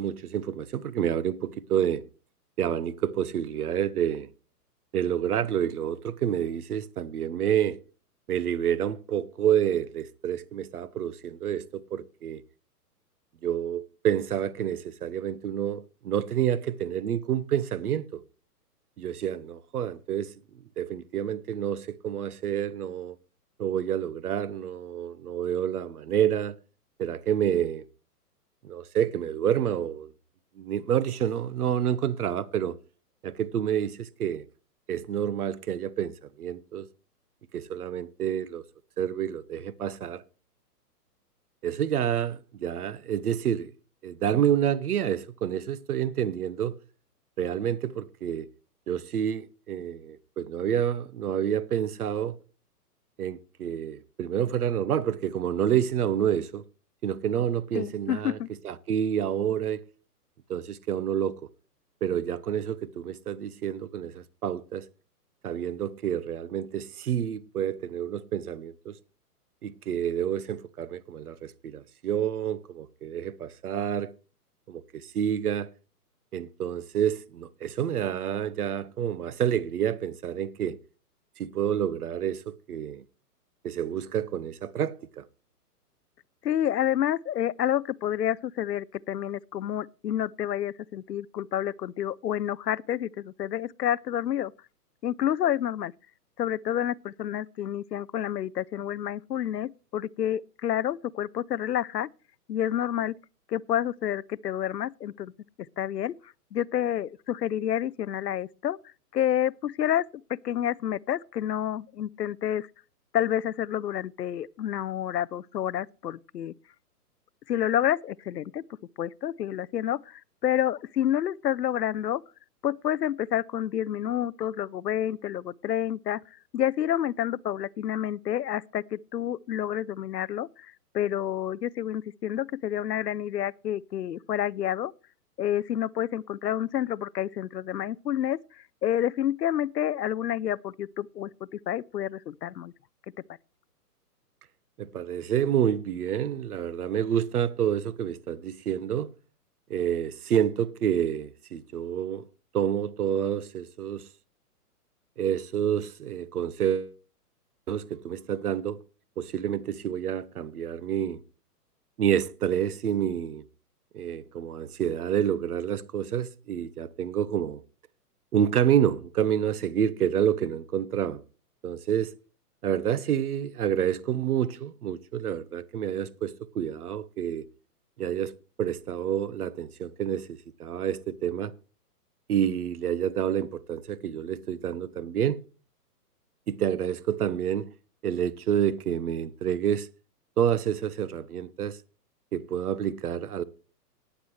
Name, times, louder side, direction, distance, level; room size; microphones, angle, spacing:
voice 1, 0.0-2.0 2.6-4.3 4.9-7.8 8.3-12.4 13.4-18.2 19.0-20.3 20.8-23.1 23.6-26.5 27.0-27.8 28.6-30.1 30.6-32.8 33.2-34.4 34.9-36.9 37.5-38.6 39.0-40.2 41.6-43.7 44.0-46.8 47.4-48.5 48.9-52.4 53.2-56.6 57.0-58.4 58.6-59.8 60.5-61.4 62.0-64.9 65.4-68.9 69.6-74.1 74.7-75.7 76.3-80.8 81.4-83.0 83.6-85.2 144.8-149.1 149.7-152.2 152.5-154.1 155.2-157.0 157.7-158.8 159.2-161.2 162.0-163.4 163.9-167.6 168.3-171.2 171.6-172.1 172.6-177.5 178.0-178.3 178.6-181.5 182.3-185.4 186.5-187.7 188.0-189.9 190.4-191.8 192.3-193.4, right 9 dB, 65° right, 1.0 m, -28 dB
voice 2, 57.7-58.5 86.4-94.5 95.0-95.9 96.4-102.1 102.5-103.2 103.5-105.3 105.8-106.1 106.5-108.8 109.1-112.7 113.1-116.5 117.5-118.6 119.0-122.2 122.6-126.2 126.5-134.9 135.4-142.7, left 11 dB, 85° left, 0.7 m, -29 dB
18.5 x 8.1 x 3.1 m
hypercardioid pair, 140°, 48 cm